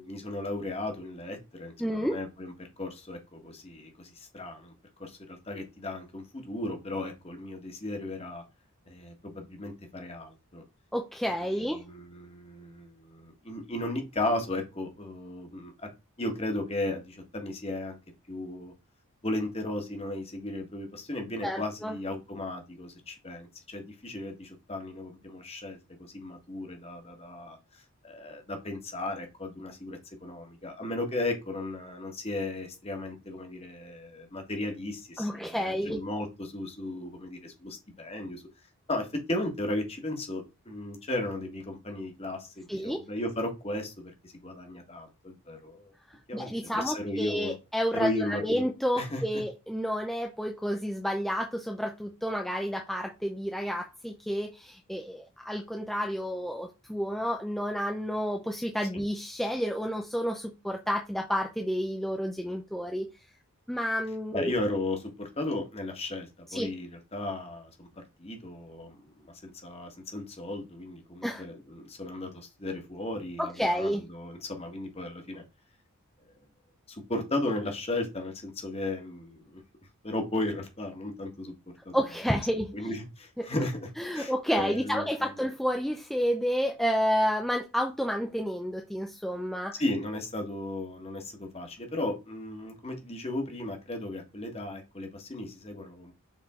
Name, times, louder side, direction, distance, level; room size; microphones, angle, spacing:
voice 1, 0.0-4.7 5.0-8.4 8.9-10.6 11.7-15.9 16.2-18.0 18.3-18.7 19.2-38.4 38.9-45.9 46.3-46.5 46.8-47.6 47.9-48.6 49.0-49.4 64.3-75.4 76.3-76.4 76.9-79.6 80.0-81.5 81.8-82.0 82.7-83.9 84.1-85.3 89.8-96.1, left 1 dB, 25° left, 1.4 m, -35 dB
voice 2, 1.8-2.2 10.9-11.8 21.4-21.9 35.2-36.0 42.7-43.0 46.1-63.1 63.7-64.5 66.5-66.7 71.2-71.4 73.4-74.0 81.9-82.7 83.4-83.5 84.0-89.7, equal, ahead, 0.5 m, -30 dB
7.2 x 3.6 x 3.6 m
head